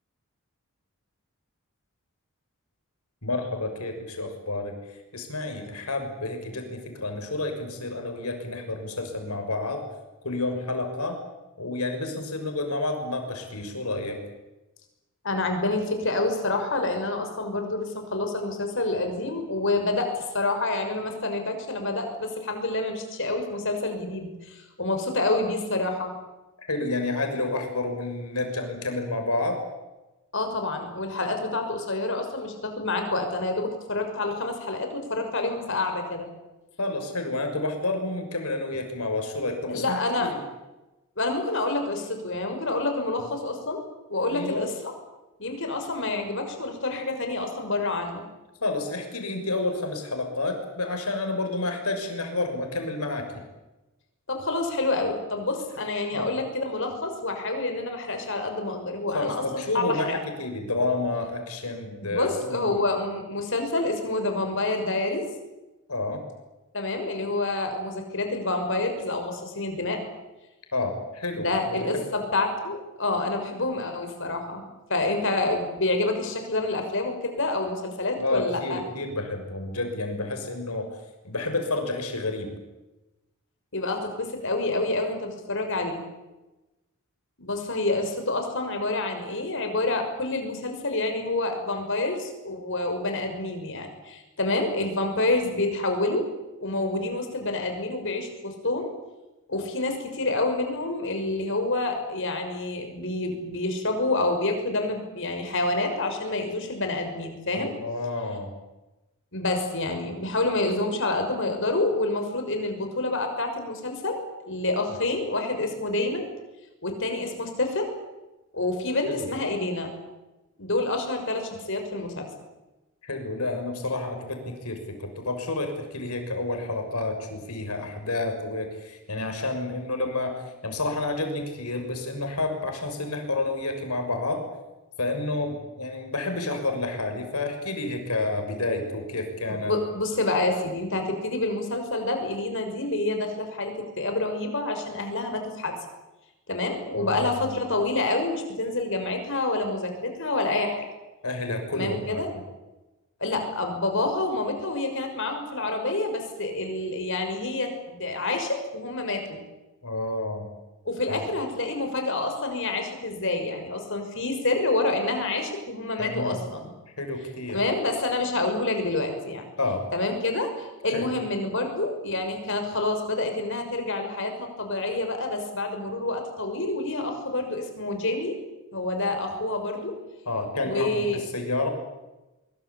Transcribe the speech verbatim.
مرحبا، كيفك؟ شو أخبارك؟ اسمعي، حاب هيك جتني فكرة إنه شو رأيك نصير أنا وياك نحضر مسلسل مع بعض، كل يوم حلقة، ويعني بس نصير نقعد مع بعض نناقش فيه. شو رأيك؟ انا عجباني الفكره قوي الصراحه، لان انا اصلا برضو لسه مخلصه المسلسل القديم وبدات الصراحه. يعني انا ما استنيتكش، انا بدات بس الحمد لله ما مشيتش قوي في مسلسل جديد ومبسوطه قوي بيه الصراحه. حلو، يعني عادي لو أحضر وبنرجع نكمل مع بعض. اه طبعا، والحلقات بتاعته قصيره اصلا مش هتاخد معاك وقت. انا يا دوبك اتفرجت على خمس حلقات واتفرجت عليهم في قعده كده. خلص حلو، معناته بحضرهم ونكمل أنا وياك مع بعض. شو رأيك؟ طب لا اسمعي انا شو. انا ممكن اقول لك قصته، يعني ممكن اقول لك الملخص اصلا واقول لك أيوة. القصه. يمكن اصلا ما يعجبكش ونختار حاجه تانية اصلا بره عنه. خلص احكي لي أنت أول خمس حلقات ب- عشان أنا برضو ما أحتاجش إني أحضرهم، أكمل معاكي. طب خلاص حلو قوي. طب بص، انا يعني هقول لك كده ملخص وهحاول ان انا ما احرقش على قد ما اقدر. هو انا خلص طب اصلا شو صعب هو؟ ما احرق. حكيتي لي دراما أكشن بص، هو كوميدي؟ م- مسلسل اسمه ذا فامباير دايريز. آه. تمام، اللي هو مذكرات الفامبايرز او مصاصين الدماء. اه حلو، ده اوكي. القصه بتاعته. اه انا بحبهم قوي الصراحه. فانت بيعجبك الشكل ده من الافلام وكده او المسلسلات اه ولا كثير لا؟ كثير بحبهم جد، يعني بحس انه بحب اتفرج على اشي غريب. يبقى هتتبسط قوي قوي قوي وانت بتتفرج عليه. بص، هي قصته اصلا عباره عن ايه؟ عباره كل المسلسل يعني هو فامبايرز وبني ادمين يعني. تمام، الفامبايرز بيتحولوا وموجودين وسط البني ادمين وبيعيشوا في وسطهم. وفي ناس كتير قوي منهم اللي هو يعني بي بيشربوا او بياكلوا دم يعني حيوانات عشان ما يأذوش البني ادمين، فاهم؟ اه. بس يعني بيحاولوا ما يأذوهمش على قد ما يقدروا. والمفروض ان البطولة بقى بتاعت المسلسل لأخين، واحد اسمه دايموند والتاني اسمه ستيفن، وفي بنت حلو. اسمها إلينا. دول أشهر ثلاث شخصيات في المسلسل. حلو، لا انا بصراحة عجبتني كثير فكرته. طب شو رأيك تحكي لي هيك اول حلقات شو فيها احداث وهيك؟ يعني عشان انه لما، يعني بصراحة انا عجبني كثير، بس انه حاب عشان نصير نحضر انا وياك مع بعض، فانه يعني ما بحبش احضر لحالي، فاحكي لي هيك بدايته كيف كانت. ب- بص بقى يا سيدي، انت هتبتدي بالمسلسل ده بإلينا دي اللي هي داخلة في حالة اكتئاب رهيبة عشان أهلها ماتوا في حادثة. تمام، وبقى لها اه. فترة طويلة قوي مش بتنزل جامعتها ولا مذاكرتها ولا أي حاجة. اهلها تمام كلهم كده. ماتوا؟ لا، باباها ومامتها وهي كانت معاهم في العربية، بس ال... يعني هي عاشت وهم ماتوا. اه. وفي الاخر اه. هتلاقي مفاجأة اصلا هي عاشت ازاي. يعني اصلا في سر ورا انها عاشت وهم ماتوا تمام. اصلا. حلو كثير. تمام، بس انا مش هقوله لك دلوقتي يعني. اه. تمام كده. حلو. المهم ان برضو يعني كانت خلاص بدأت انها ترجع لحياتها الطبيعية بقى، بس بعد مرور وقت طويل. وليها اخ برضو اسمه جيمي، هو ده اخوها برضو. اه كان و معهم في السيارة؟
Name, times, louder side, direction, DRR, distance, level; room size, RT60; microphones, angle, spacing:
voice 1, 3.2-4.7 5.1-9.8 10.2-11.2 11.6-14.2 26.7-29.6 36.8-40.4 44.3-44.7 48.6-53.3 56.1-56.3 59.1-62.6 65.9-66.2 70.7-71.8 78.2-80.9 81.2-82.5 107.6-108.5 119.1-119.2 123.0-134.4 135.0-139.7 146.9-147.6 151.2-152.2 159.8-160.5 161.1-161.2 166.0-166.4 167.0-167.6 169.6-169.8 170.9-171.0 180.3-181.7, left 2 dB, 90° left, 5 dB, 6.3 m, -29 dB
voice 2, 15.2-26.1 30.3-36.3 39.7-40.3 41.2-43.8 44.1-44.9 45.4-48.2 54.3-60.2 62.0-65.3 66.7-70.0 71.3-78.8 83.7-86.0 87.4-96.3 96.6-98.9 99.5-107.7 109.3-116.3 116.8-117.9 118.5-119.9 120.6-122.3 139.5-145.7 146.5-150.8 151.7-152.3 153.2-159.4 160.8-166.7 167.5-169.5 169.9-178.4 178.7-179.9 180.6-181.2, left 2 dB, 60° left, 5 dB, 6.2 m, -28 dB
24.0 x 23.5 x 8.6 m, 1.0 s
head